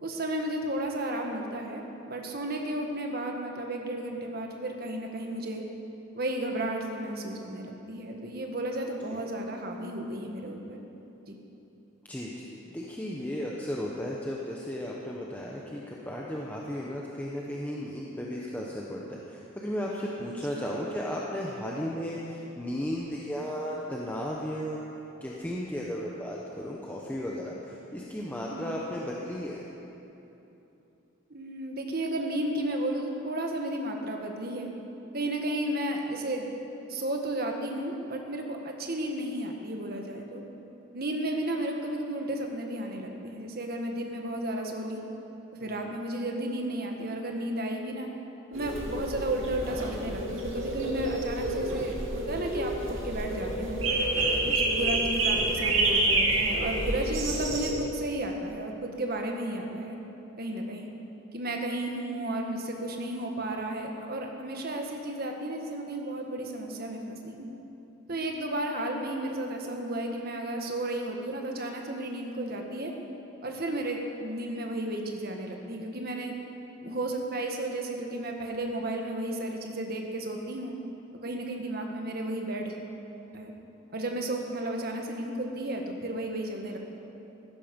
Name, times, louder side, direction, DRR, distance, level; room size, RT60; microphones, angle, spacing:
voice 1, 0.0-5.6 6.1-10.8 11.3-11.4 20.5-20.7 28.5-28.8 31.3-34.7 35.1-36.5 36.9-40.4 40.9-45.0 45.6-48.1 48.5-53.8 54.4-60.0 60.4-60.9 61.3-67.5 68.1-72.9 73.4-76.3 76.8-80.7 81.2-82.8 83.3-83.5 83.9-86.8, right 1 dB, 45° right, 2 dB, 1.5 m, -33 dB
voice 2, 12.1-24.8 25.2-29.6 45.6-45.9 54.3-54.6, equal, 10° left, -3 dB, 0.9 m, -35 dB
sound 1, 48.5-57.7, right 2 dB, 70° right, 2.5 m, -28 dB
15.5 x 13.0 x 5.3 m, 3.0 s
head